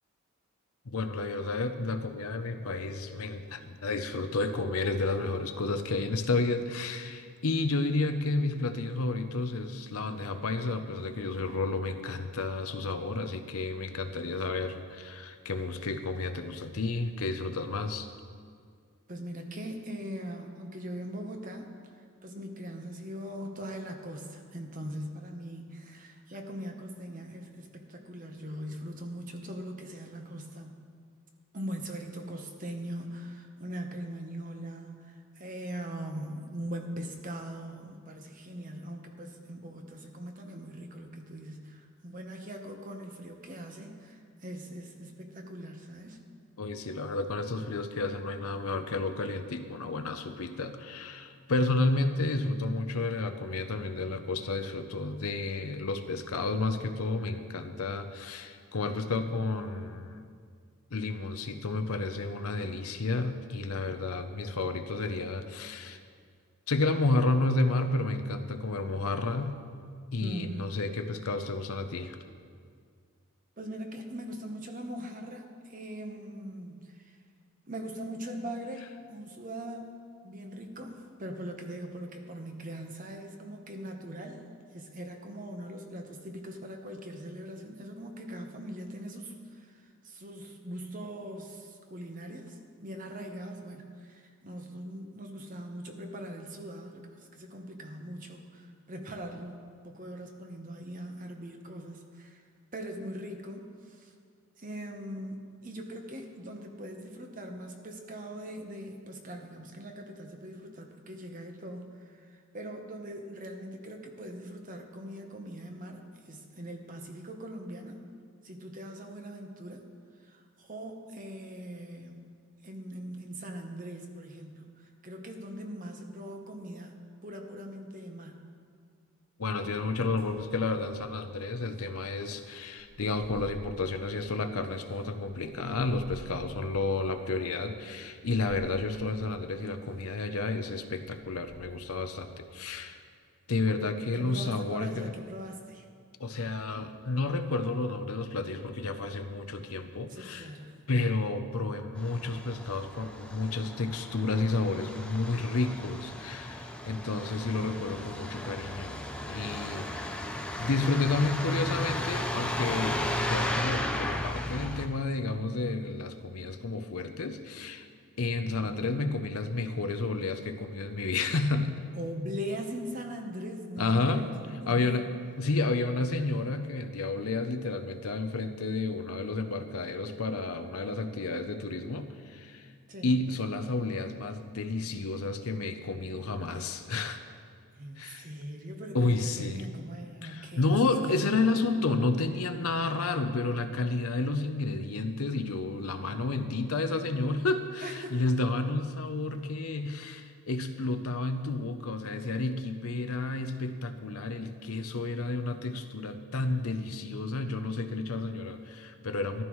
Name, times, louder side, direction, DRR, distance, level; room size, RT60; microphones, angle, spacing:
voice 1, 0.9-18.1 46.6-60.3 60.9-66.0 66.7-69.6 70.1-72.2 129.4-143.0 143.5-145.1 146.2-150.5 150.9-159.0 159.3-160.3 160.6-167.9 168.2-171.8 173.8-175.1 175.4-182.7 183.0-187.2 188.0-188.3 188.9-189.6 190.2-209.4, left 3 dB, 85° left, 8 dB, 0.7 m, -31 dB
voice 2, 19.1-30.8 31.5-46.2 70.2-70.8 73.6-77.2 77.7-79.9 80.2-99.6 99.8-102.4 102.7-104.1 104.6-118.0 118.4-119.8 120.2-122.3 122.6-128.5 144.1-145.9 150.1-150.8 171.9-175.0 182.9-183.2 187.7-190.8 191.1-191.2 197.8-198.2, equal, 40° right, 4 dB, 1.0 m, -41 dB
sound 1, 130.2-131.4 132.2-134.1 134.6-136.8 137.5-137.6 138.2-139.3 139.9-140.2 140.6-142.0, equal, 10° right, 1.3 m, -50 dB
Truck, 152.0-164.9, left 1 dB, 5° left, 0.4 m, -35 dB
14.0 x 12.0 x 3.2 m, 2.1 s
head